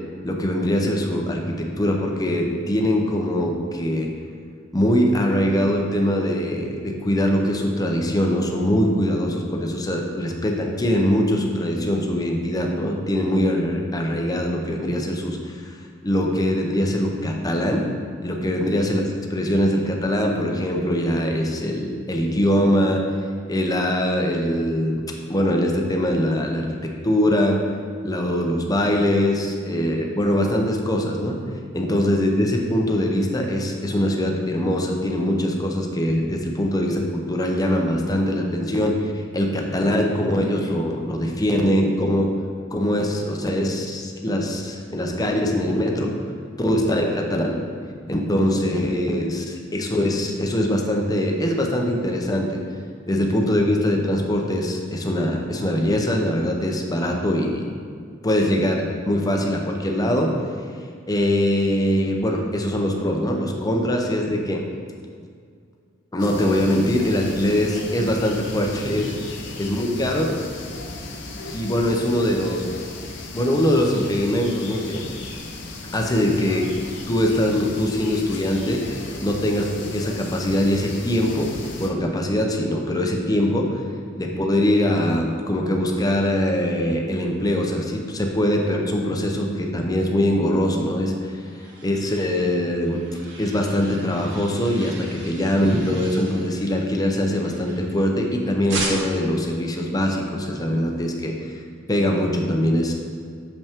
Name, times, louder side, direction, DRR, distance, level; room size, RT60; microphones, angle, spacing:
voice 1, 0.2-4.1 4.7-15.7 16.0-17.9 18.2-23.0 23.5-25.0 25.3-27.6 28.0-31.4 31.7-42.3 42.7-46.1 46.6-47.6 48.1-52.6 53.1-57.6 58.2-60.4 61.1-64.6 66.1-69.2 69.6-70.3 71.5-72.6 73.3-75.0 75.9-76.7 77.1-78.8 79.2-79.6 79.9-81.5 81.8-83.8 84.2-91.4 91.8-93.0 93.4-101.6 101.9-102.9, left 1 dB, 20° left, 1 dB, 0.7 m, -22 dB
sound 1, 66.2-81.9, left 2 dB, 65° left, 0.7 m, -36 dB
sound 2, 91.0-98.3 98.7-99.3, right 2 dB, 65° right, 1.0 m, -36 dB
7.0 x 5.4 x 3.5 m, 2.1 s
head